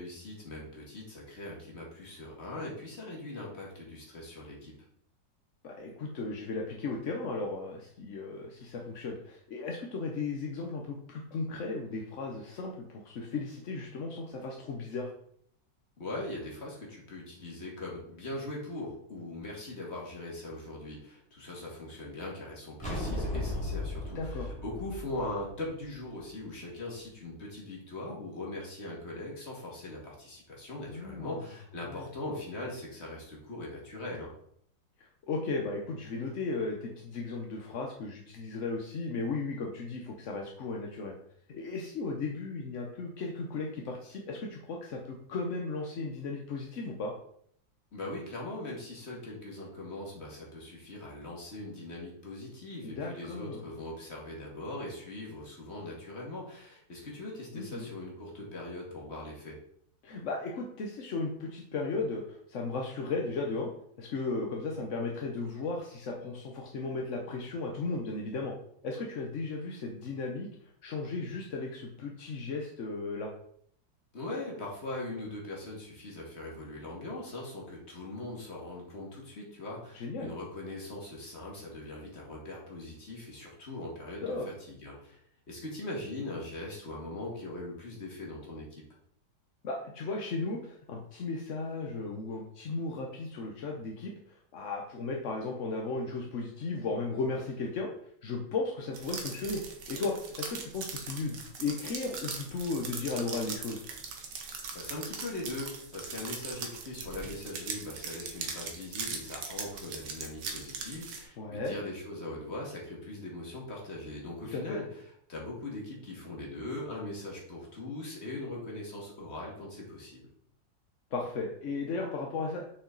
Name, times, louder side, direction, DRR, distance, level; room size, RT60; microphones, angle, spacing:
voice 1, 0.0-4.7 16.0-34.3 47.9-59.6 74.1-85.2 85.5-88.8 104.4-114.8 115.3-120.3, left 2 dB, 35° left, -3 dB, 2.2 m, -41 dB
voice 2, 5.6-15.1 24.1-24.5 30.9-31.4 31.8-32.1 35.0-41.2 41.5-47.1 52.8-53.6 57.5-57.9 60.0-63.7 64.0-68.5 68.8-73.3 79.9-80.3 84.2-84.5 89.6-99.6 99.9-103.8 111.4-111.7 114.5-114.8 121.1-122.6, left 3 dB, 55° left, 0 dB, 1.0 m, -35 dB
sound 1, 22.8-26.3, left 1 dB, 5° left, 2.7 m, -36 dB
sound 2, 98.9-111.2, right 5 dB, 70° right, 1.7 m, -40 dB
6.4 x 6.1 x 3.9 m, 0.67 s
omnidirectional pair, 1.9 m